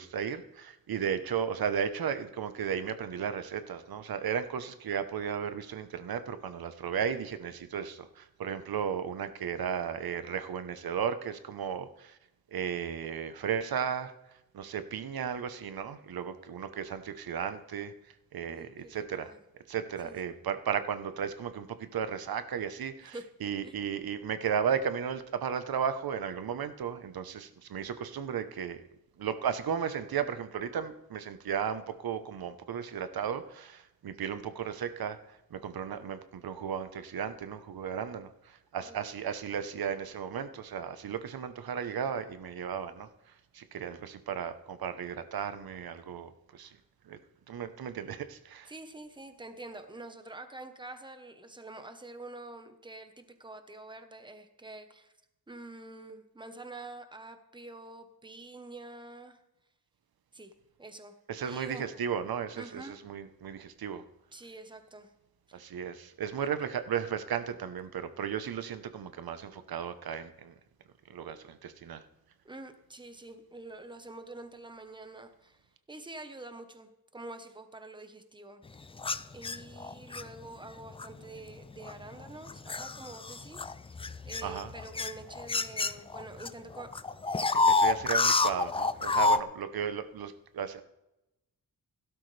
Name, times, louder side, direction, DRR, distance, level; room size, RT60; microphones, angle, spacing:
voice 1, 0.0-12.2 12.5-14.1 14.5-17.9 18.3-19.3 19.7-23.2 23.4-28.8 29.2-43.1 43.5-46.8 47.1-47.2 47.5-48.7 61.3-64.0 65.5-70.5 71.1-72.0 84.4-84.7 87.4-90.8, right 7 dB, 85° right, 11 dB, 1.0 m, -35 dB
voice 2, 18.4-19.4 20.0-20.2 23.0-23.3 23.6-23.7 38.8-39.0 48.7-55.1 55.5-59.4 60.3-60.5 60.8-61.1 61.4-62.0 62.5-62.9 64.3-65.1 66.4-66.5 72.4-75.6 75.9-78.9 79.3-84.0 84.2-86.9 87.8-88.1, right 2 dB, 15° right, 8 dB, 1.1 m, -47 dB
sound 1, 79.0-80.2 81.0-81.2 81.8-86.5 86.8-89.4, left 3 dB, 15° left, 0.3 m, -28 dB
16.0 x 12.5 x 3.4 m, 0.90 s
wide cardioid pair, 160°, 35 cm